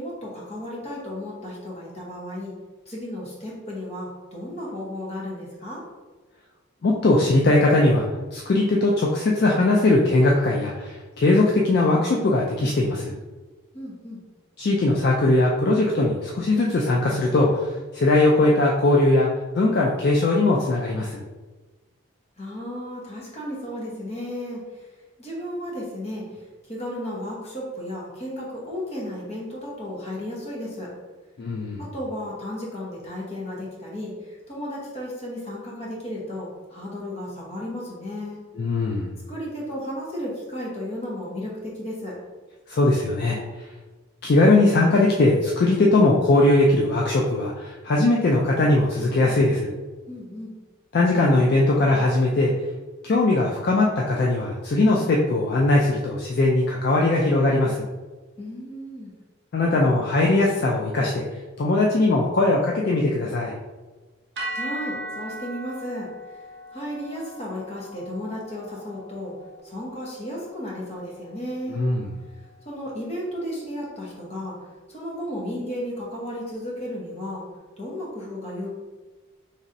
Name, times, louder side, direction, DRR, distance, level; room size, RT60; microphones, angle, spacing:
voice 1, 0.0-2.5 2.9-5.8 13.7-14.2 22.4-24.9 25.2-30.9 31.8-38.4 39.3-42.2 50.1-50.5 58.4-59.1 64.5-66.4 66.7-69.3 69.6-71.8 72.3-77.4 77.8-78.7, left 1 dB, 30° left, -4 dB, 0.9 m, -34 dB
voice 2, 6.8-13.2 14.6-19.3 19.5-21.2 31.4-31.8 38.6-39.1 42.7-43.7 44.2-49.7 50.9-52.5 53.0-57.8 59.5-61.2 61.6-63.5 71.7-72.1, left 2 dB, 50° left, -2 dB, 0.3 m, -20 dB
sound 1, 64.4-72.6, right 1 dB, 50° right, 0.6 m, -39 dB
3.9 x 3.1 x 2.6 m, 1.3 s
head